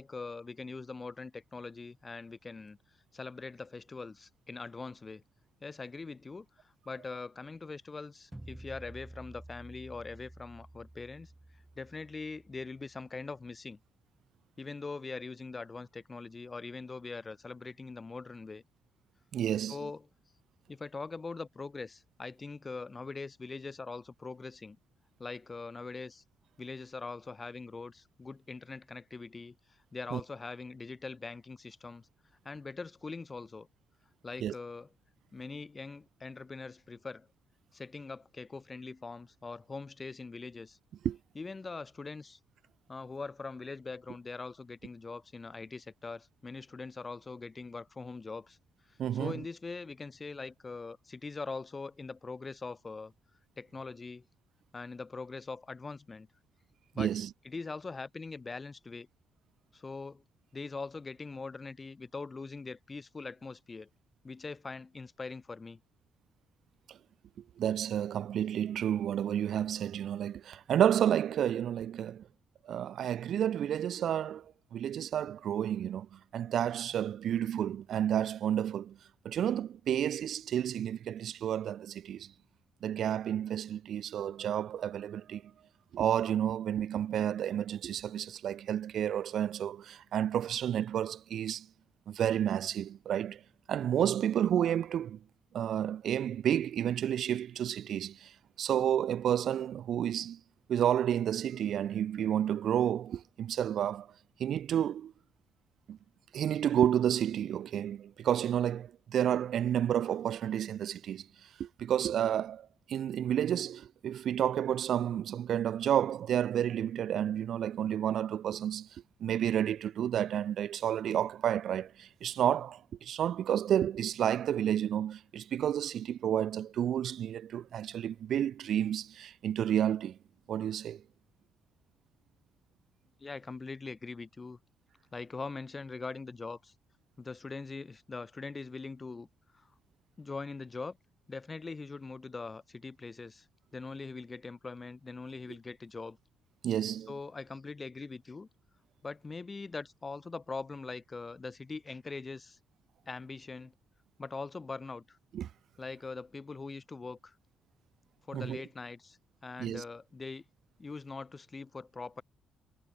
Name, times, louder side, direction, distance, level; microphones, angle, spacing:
voice 1, 0.0-2.8 3.1-5.2 5.6-11.3 11.8-13.8 14.6-18.6 19.7-20.1 20.7-24.8 25.2-26.2 26.6-29.5 29.9-32.1 32.4-33.7 34.2-34.9 35.3-37.3 37.7-40.8 41.3-42.4 42.9-48.6 48.9-53.1 53.6-54.2 54.7-56.3 56.9-57.2 57.4-59.1 59.7-60.2 60.5-63.9 64.2-65.8 133.2-134.6 135.1-136.7 137.2-139.3 139.5-139.7 140.2-141.0 141.3-143.4 143.7-146.2 147.1-148.5 149.0-152.6 153.1-153.7 154.2-155.2 155.8-157.3 158.3-160.4 160.8-162.2, left 4 dB, 30° left, 3.2 m, -42 dB
sound 1, 8.3-13.3, right 1 dB, 10° right, 4.0 m, -51 dB
voice 2, 19.3-19.8 30.1-30.2 34.4-34.5 41.0-41.2 49.0-49.3 57.0-57.3 67.6-72.2 72.7-74.4 74.7-79.0 79.2-82.3 82.8-85.4 85.9-91.7 92.1-93.4 93.7-95.2 95.5-98.3 98.6-100.4 100.7-104.1 104.4-105.1 105.9-106.0 106.3-111.2 111.6-118.9 119.2-130.2 130.5-131.0 146.6-147.1 155.3-155.5 158.3-158.6 159.6-159.8, right 10 dB, 65° right, 1.0 m, -30 dB
cardioid pair, 90°, 0 cm